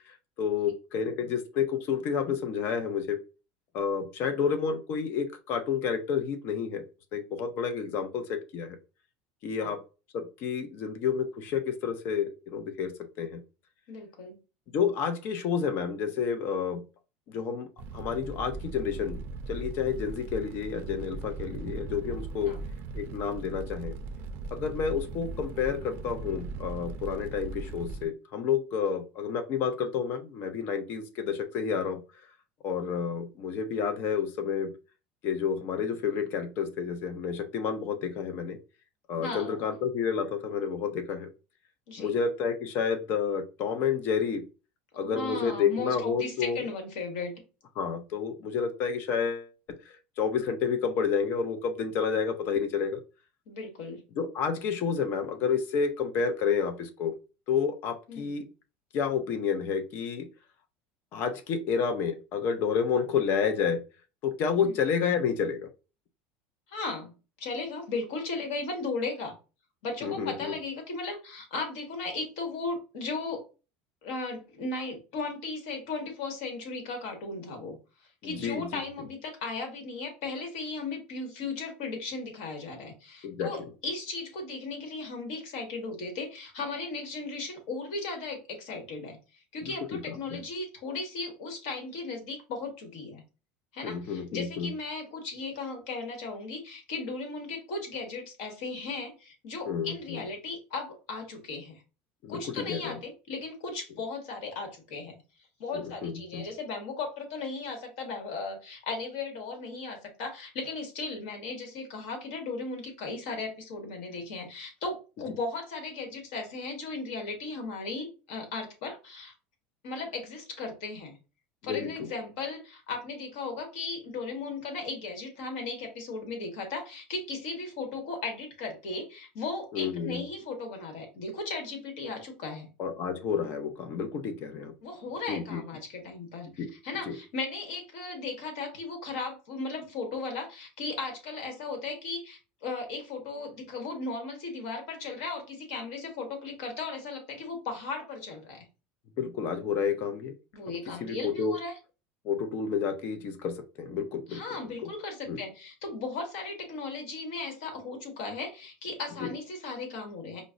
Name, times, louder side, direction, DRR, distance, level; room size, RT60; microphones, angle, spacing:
voice 1, 0.1-3.2 3.7-6.8 7.1-8.8 9.4-9.8 10.1-13.4 14.7-16.8 17.3-17.7 17.9-19.2 19.5-22.5 22.9-24.0 24.5-32.0 32.6-34.7 35.2-38.6 39.1-41.3 42.0-44.5 45.0-46.6 47.8-49.5 49.9-53.0 54.2-57.1 57.5-58.4 58.9-60.3 61.1-63.8 64.2-65.7 70.0-70.5 78.2-78.8 83.2-83.7 89.6-90.4 93.8-94.7 99.7-100.2 102.2-103.0 105.7-106.4 121.6-122.1 129.7-130.3 132.8-134.7 135.3-135.6 136.6-136.7 137.1-137.2 149.2-150.3 151.0-151.5 152.2-154.4 154.8-154.9 155.3-155.4 159.2-159.3, left 6 dB, 50° left, 8 dB, 0.5 m, -30 dB
voice 2, 13.9-14.4 22.4-22.6 39.2-39.6 41.9-42.2 45.0-47.4 53.5-54.0 58.1-58.3 64.6-64.8 66.7-69.4 69.8-73.4 74.0-77.8 78.2-93.2 93.7-101.8 102.3-105.1 105.6-119.3 119.8-121.2 121.6-132.7 134.8-148.6 150.5-151.7 154.3-160.4, left 3 dB, 75° left, 4 dB, 1.3 m, -36 dB
Fire, 17.8-28.1, right 3 dB, 45° right, 0.4 m, -39 dB
5.0 x 2.0 x 2.5 m, 0.32 s
supercardioid pair, 140°, 5 cm